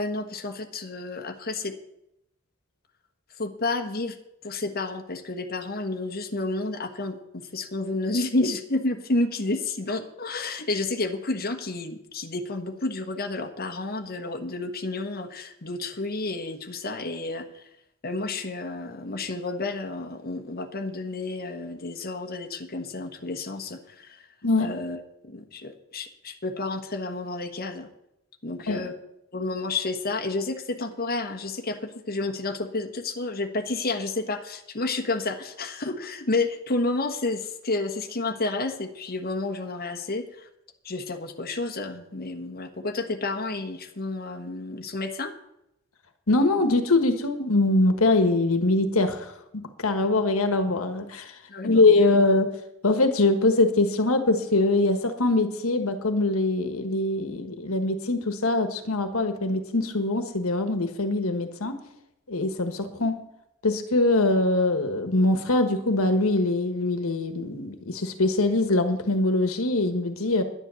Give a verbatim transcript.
Non, parce qu'en fait, heu, après c'est faut pas vivre pour ses parents parce que les parents, ils nous ont juste mis au monde. Après, on on fait ce qu'on veut de notre vie. C'est nous qui décidons et je sais qu'il y a beaucoup de gens qui qui dépendent beaucoup du regard de leurs parents, de leur de l'opinion, d'autrui et tout ça et heu heu, moi je suis, heu, moi je suis une rebelle, heu, on on va pas me donner, heu, des ordres et des trucs comme ça dans tous les sens. Ouais. Heu, je je je peux pas rentrer vraiment dans les cases. Donc heu, Ouais. pour le moment, je fais ça et je sais que c'est temporaire, hein. Je sais qu'après peut-être que je vais monter une entreprise, peut-être je vais être pâtissière, je sais pas. Moi, je suis comme ça. Mais pour le moment, c'est ce que c'est ce qui m'intéresse et puis au moment où j'en aurai assez, je vais faire autre chose, heu, mais bon voilà. Pourquoi toi, tes parents, ils font, hem, ils sont médecins? Non, non, du tout, du tout. Mon mon père, il est militaire, carrément rien à voir. Ah oui, donc Mais heu heu, en fait, je pose cette question-là parce qu'il y a certains métiers, bah, comme les les la médecine, tout ça, tout ce qui est en rapport avec la médecine, souvent, c'est des vraiment des familles de médecins et ça me surprend parce que, heu, mon frère, du coup, bah, lui, il est lui, il est il se spécialise là en pneumologie et il me dit, heu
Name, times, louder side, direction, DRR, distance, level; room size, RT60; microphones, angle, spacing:
voice 1, 0.0-1.7 3.4-4.2 4.4-17.7 18.0-24.3 24.6-27.9 28.4-28.9 29.3-40.5 40.8-45.3 51.5-52.0, left 2 dB, 45° left, 4 dB, 1.3 m, -30 dB
voice 2, 46.3-51.3 51.6-52.5 52.8-61.7 62.3-63.2 63.6-70.4, left 2 dB, 85° left, 8 dB, 1.4 m, -23 dB
10.5 x 10.5 x 6.9 m, 0.82 s
head